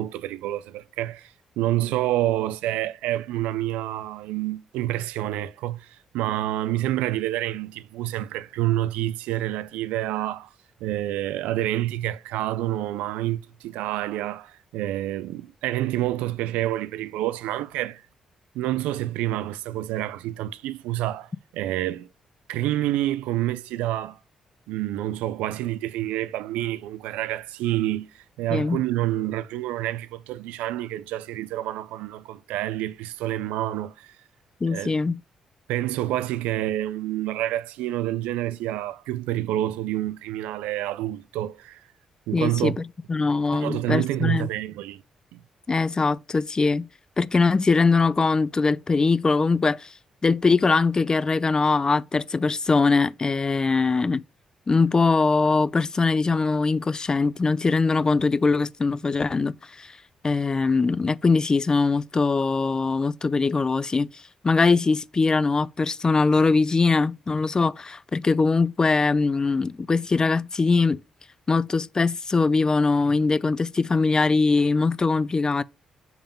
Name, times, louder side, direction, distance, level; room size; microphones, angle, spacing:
voice 1, 0.0-10.5 10.8-18.0 18.5-22.1 22.5-24.2 24.7-34.2 34.7-35.0 35.7-41.8 42.3-42.8 43.2-43.3 43.5-45.0 45.3-45.4, right 14 dB, 90° right, 0.4 m, -28 dB
voice 2, 34.6-35.2 42.3-42.8 43.1-44.5 45.7-46.9 47.2-49.9 50.2-54.2 54.7-60.0 60.2-71.0 71.5-75.6, left 4 dB, 30° left, 0.4 m, -22 dB
7.1 x 3.5 x 5.1 m
supercardioid pair, 60°, 2 cm